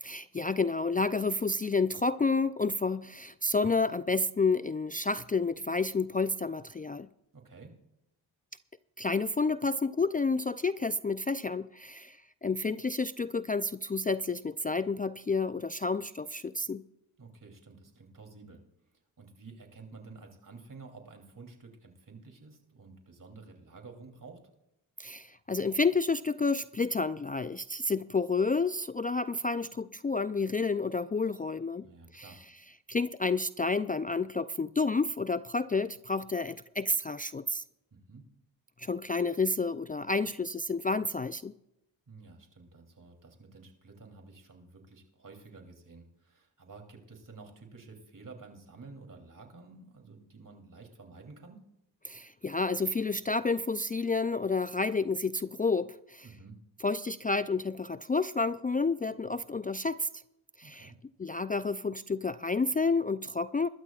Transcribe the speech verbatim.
Ja, genau. Lagere Fossilien trocken und vor Sonne am besten in Schachteln mit weichem Polstermaterial. Okay. Kleine Funde passen gut in Sortierkästen mit Fächern. Empfindliche Stücke kannst du zusätzlich mit Seidenpapier oder Schaumstoff schützen. Okay, stimmt, das klingt plausibel. Und wie erkennt man denn als Anfänger, ob ein Fundstück empfindlich ist und besondere Lagerung braucht? Also empfindliche Stücke splittern leicht, sind porös oder haben feine Strukturen wie Rillen oder Hohlräume. Ja, klar. Klingt ein Stein beim Anklopfen dumpf oder bröckelt, braucht er et- extra Schutz. Mhm. Schon kleine Risse oder Einschlüsse sind Warnzeichen. Ja, stimmt. Also das mit den Splittern habe ich schon wirklich häufiger gesehen. Aber gibt es denn auch typische Fehler beim Sammeln oder Lagern, also die man leicht vermeiden kann? Ja, also viele stapeln Fossilien oder reinigen sie zu grob. Mhm. Feuchtigkeit und Temperaturschwankungen werden oft unterschätzt. Okay. Lagere Fundstücke einzeln und trocken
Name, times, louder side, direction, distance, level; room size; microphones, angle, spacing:
voice 1, 0.0-7.1 9.0-16.8 25.0-31.9 32.1-32.3 32.9-37.6 38.8-41.5 52.0-56.3 56.8-60.1 60.6-60.9 61.2-63.7, left 3 dB, 20° left, 0.4 m, -30 dB
voice 2, 7.3-7.7 17.2-18.6 19.2-24.4 31.8-32.4 37.9-38.2 42.1-51.6 56.2-56.6 60.6-61.0, right 4 dB, 40° right, 3.1 m, -51 dB
22.0 x 12.5 x 2.4 m
supercardioid pair, 45°, 48 cm